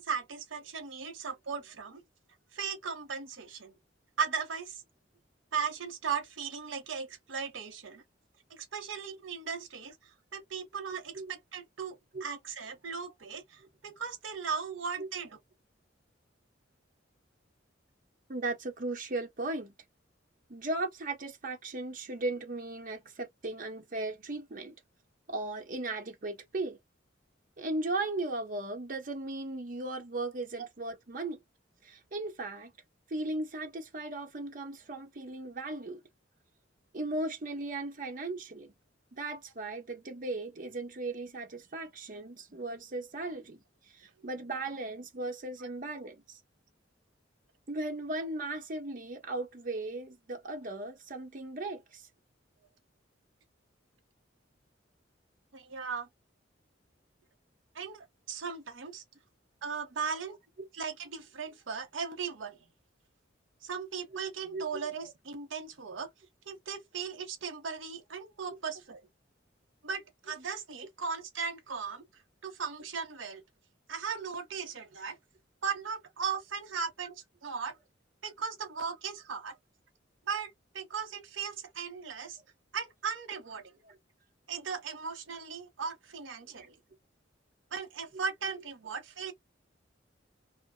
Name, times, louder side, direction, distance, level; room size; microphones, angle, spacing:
voice 1, 0.0-2.0 2.5-3.7 4.2-4.8 5.5-8.0 8.5-10.0 10.3-12.0 12.2-15.4 30.6-30.7 45.6-45.7 55.5-56.1 57.7-59.0 59.6-60.4 60.7-62.6 63.6-66.1 66.5-69.0 69.8-72.1 72.4-73.4 73.9-75.2 75.6-77.7 78.2-79.5 80.3-82.4 82.7-83.8 84.5-86.7 87.7-89.3, right 6 dB, 80° right, 0.8 m, -37 dB
voice 2, 18.3-19.7 20.5-24.7 25.3-26.8 27.6-31.4 31.8-32.7 33.1-36.0 36.9-38.7 39.1-43.6 43.9-46.4 47.7-52.1 64.5-65.1 83.9-84.0 86.6-86.7, right 2 dB, 45° right, 0.8 m, -37 dB
2.8 x 2.0 x 2.2 m
head